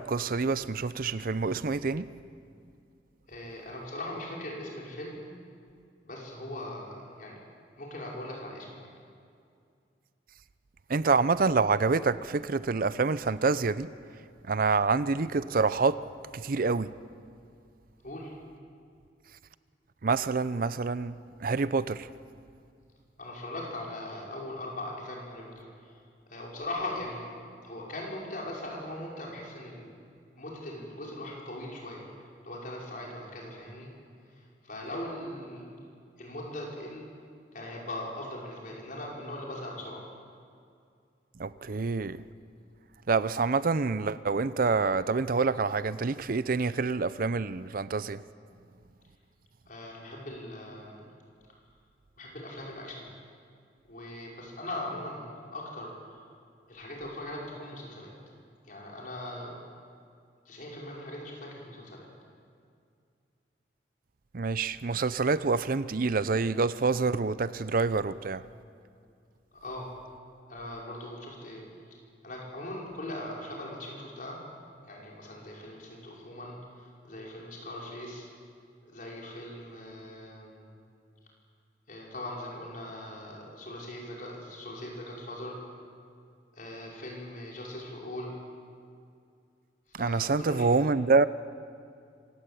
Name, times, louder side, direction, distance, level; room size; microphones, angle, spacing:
voice 1, 0.0-2.1 10.9-13.9 14.5-16.1 16.3-16.9 20.0-21.2 21.4-22.1 41.4-42.2 43.1-48.2 64.3-68.4 90.0-91.3, right 4 dB, 55° right, 0.6 m, -27 dB
voice 2, 3.3-5.2 6.0-7.4 7.8-8.9 18.0-18.3 23.2-25.9 26.3-27.4 27.6-30.0 30.4-32.0 32.4-33.9 34.3-35.7 36.2-37.0 37.5-40.1 49.7-51.1 52.2-53.1 53.9-56.2 56.7-58.1 58.7-59.6 60.5-62.1 69.5-69.9 70.5-72.0 72.2-74.4 74.9-78.3 78.8-80.8 81.9-85.6 86.5-88.4 90.0-90.7, left 1 dB, 50° left, 5.6 m, -40 dB
26.5 x 16.5 x 8.4 m
head